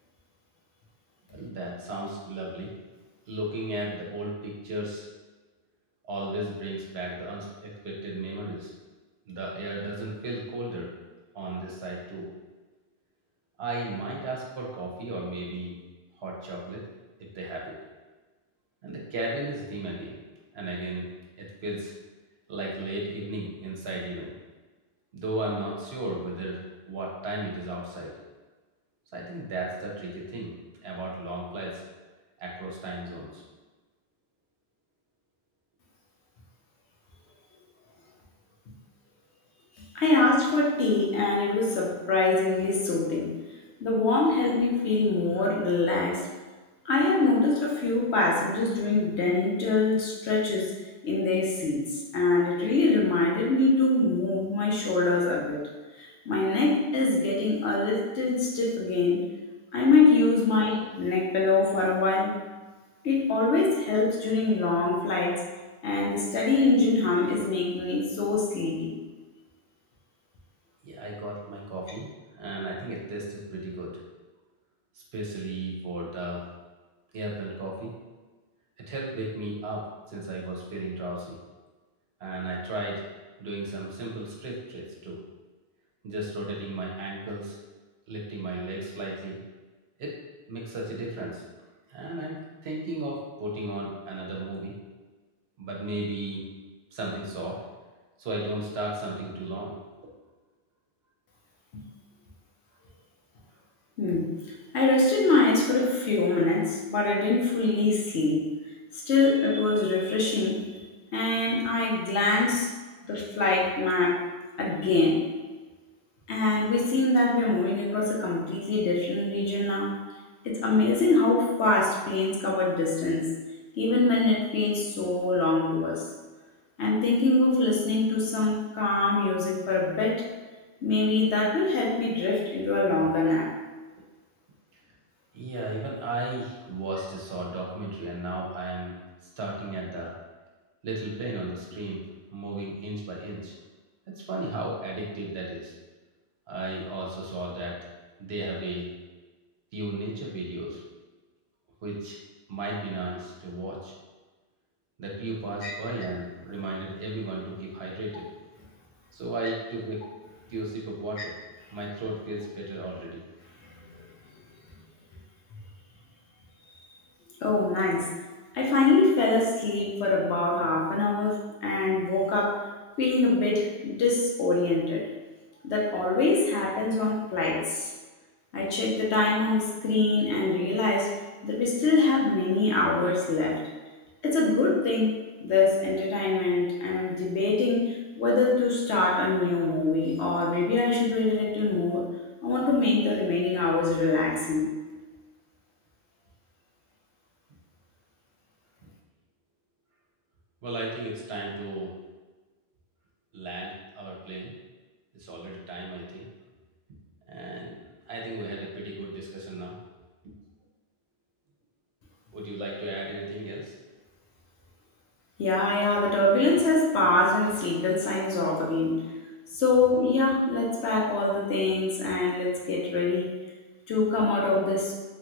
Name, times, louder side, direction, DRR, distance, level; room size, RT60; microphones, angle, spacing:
voice 1, 1.3-2.7 3.3-5.1 6.1-8.7 9.3-10.9 11.3-12.3 13.6-15.7 16.2-16.8 17.3-17.7 18.8-20.2 20.5-21.1 21.4-21.9 22.5-24.3 25.1-26.6 26.9-28.1 29.1-30.5 30.8-31.8 32.4-33.4 70.8-72.1 72.4-73.9 74.9-76.4 77.1-77.9 78.9-81.4 82.2-83.0 83.4-85.2 86.0-87.6 88.1-89.4 90.0-90.1 90.5-91.4 91.9-94.7 95.6-96.4 96.9-97.6 98.2-99.7 135.3-138.9 139.4-140.1 140.8-142.0 142.3-143.6 144.2-145.7 146.5-147.8 148.2-148.9 149.7-150.8 151.8-152.2 152.5-153.9 155.0-158.3 159.1-160.0 160.5-161.3 161.7-163.2 175.5-175.6 200.6-201.9 203.3-204.5 205.1-206.3 207.3-207.8 208.1-209.8 212.3-213.7, right 2 dB, 70° right, -2 dB, 0.9 m, -35 dB
voice 2, 39.9-43.3 43.8-46.2 46.8-50.7 51.0-55.6 56.0-59.2 59.7-62.3 63.0-65.4 65.8-68.9 101.7-101.8 104.0-104.3 104.7-108.4 109.1-110.8 111.1-112.7 113.0-114.2 114.6-115.2 116.3-119.9 120.4-123.2 123.8-126.0 126.8-130.2 130.8-133.5 155.6-155.7 163.9-164.0 167.4-168.1 168.5-172.6 173.0-175.0 175.6-177.9 178.5-181.1 181.4-183.6 184.2-185.1 185.4-192.0 192.4-194.7 215.4-218.9 219.5-223.3 223.9-224.9, left 3 dB, 75° left, -2 dB, 1.0 m, -24 dB
3.1 x 2.5 x 2.9 m, 1.3 s
omnidirectional pair, 1.1 m